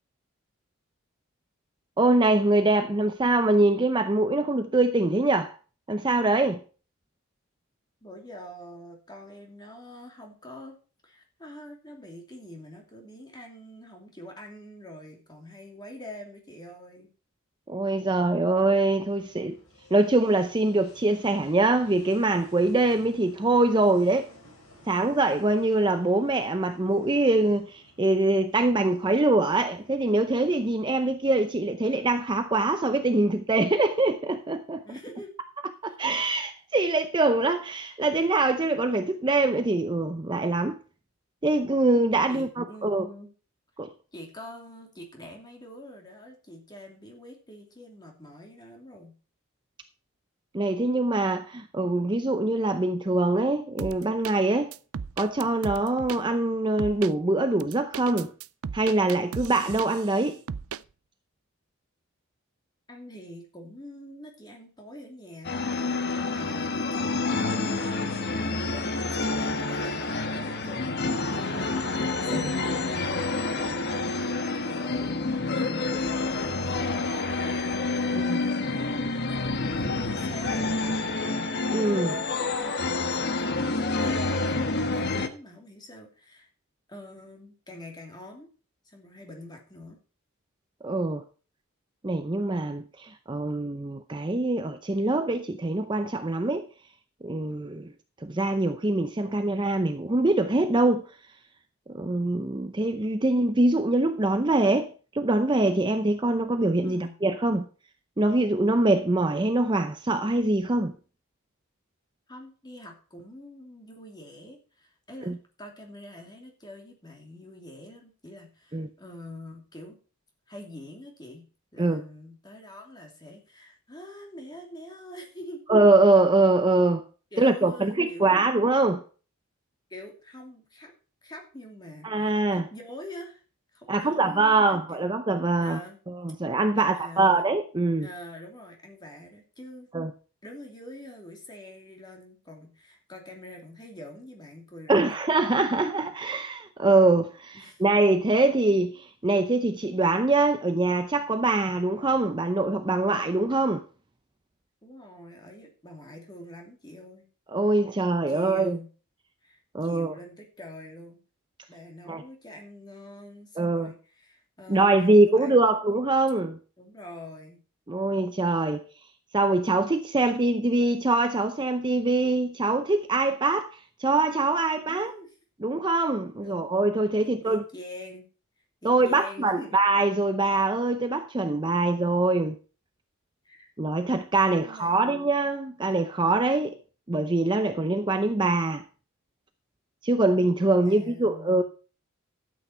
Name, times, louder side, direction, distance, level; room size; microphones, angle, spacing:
voice 1, 2.0-5.5 5.9-6.6 17.7-19.6 19.9-24.3 24.9-34.8 35.8-40.8 41.4-43.1 43.8-43.9 50.5-54.7 55.2-58.3 58.7-60.4 72.3-72.5 78.1-78.4 81.7-82.1 90.8-91.2 92.0-96.7 97.2-97.9 98.2-101.1 101.9-107.7 108.2-110.9 115.2-115.4 118.7-118.9 121.8-122.0 125.7-127.0 127.4-129.0 132.0-132.6 133.9-135.8 136.1-138.1 139.9-140.1 144.9-153.8 157.5-158.8 159.7-160.1 162.1-162.2 163.6-163.9 164.7-166.6 167.9-168.8 169.3-175.1 175.6-177.6 178.8-182.6 183.8-186.8 187.1-188.8 190.0-191.6, right 2 dB, 20° right, 0.6 m, -23 dB
voice 2, 8.0-10.7 11.0-17.1 34.8-35.3 42.3-43.3 44.1-49.2 62.9-75.2 75.6-81.2 82.1-82.8 83.2-86.5 86.9-88.5 88.8-90.0 106.8-107.1 112.3-120.0 120.5-121.4 121.7-125.6 127.3-128.5 129.9-130.9 131.2-133.4 133.7-135.1 135.6-136.0 136.7-137.4 138.0-139.9 140.4-145.2 147.5-147.8 154.8-157.3 158.3-158.9 159.4-161.2 161.7-165.9 166.8-167.6 174.9-175.3 176.4-176.7 177.2-178.3 178.8-179.7 183.4-183.7 184.6-185.1 190.8-191.6, left 1 dB, 20° left, 2.6 m, -45 dB
sound 1, 18.9-31.1, left 1 dB, 80° left, 5.2 m, -55 dB
sound 2, 53.8-54.4 54.7-56.2 56.8-57.1 57.6-60.2 60.5-60.8, right 6 dB, 75° right, 0.4 m, -35 dB
sound 3, 65.4-85.3, left 3 dB, 50° left, 1.3 m, -28 dB
12.5 x 8.5 x 4.4 m
head